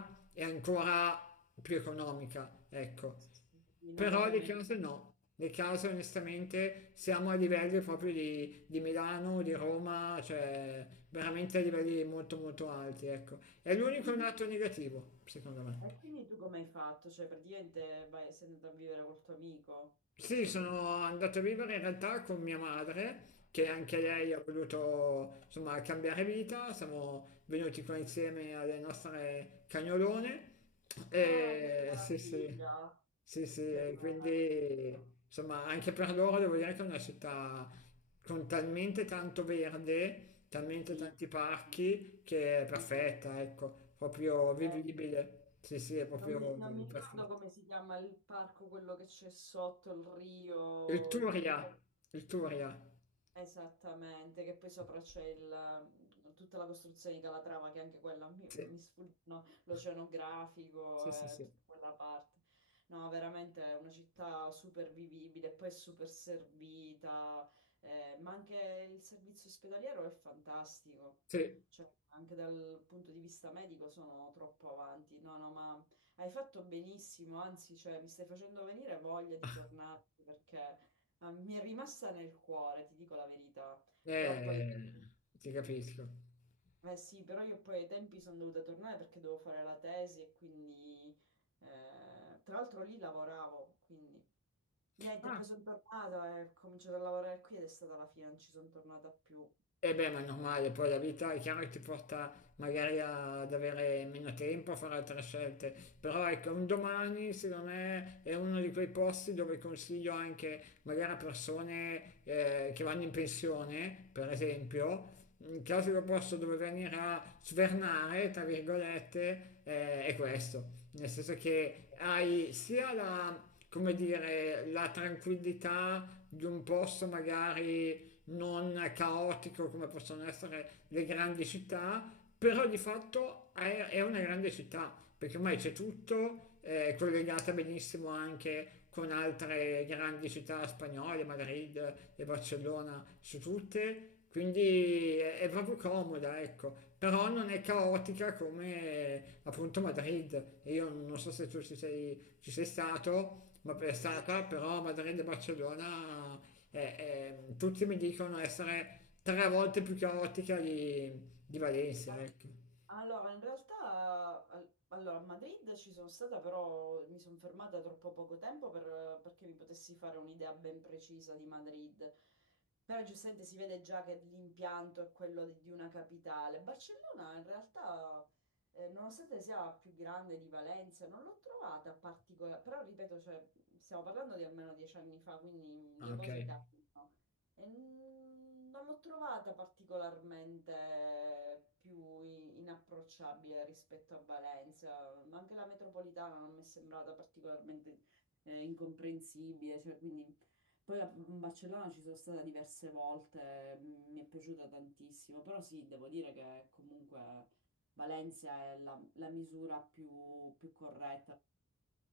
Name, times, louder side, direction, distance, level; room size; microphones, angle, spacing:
voice 1, 0.0-1.4 1.6-3.3 4.0-5.1 5.4-15.8 20.2-30.6 30.9-32.6 33.3-37.8 38.2-46.8 50.9-51.7 52.1-52.9 58.6-58.7 71.3-71.6 79.4-79.6 84.1-84.9 85.4-86.2 95.2-95.4 99.8-159.0 159.3-162.3 186.0-186.5, left 4 dB, 35° left, 0.4 m, -38 dB
voice 2, 3.5-4.5 14.0-14.2 15.8-19.9 20.4-20.6 31.2-33.0 33.7-35.0 40.9-41.1 41.7-41.8 42.7-42.9 44.6-44.8 46.1-51.7 53.3-62.3 62.5-62.6 62.9-71.1 71.8-80.9 81.2-83.8 84.2-84.6 84.9-85.0 85.6-85.7 86.8-91.2 91.6-94.2 95.0-99.5 154.0-154.1 162.1-162.3 162.9-172.3 172.9-178.3 178.7-187.1 187.6-198.0 198.5-200.4 200.9-207.5 208.0-211.3, right 1 dB, 55° right, 1.3 m, -47 dB
2.8 x 2.8 x 3.0 m
head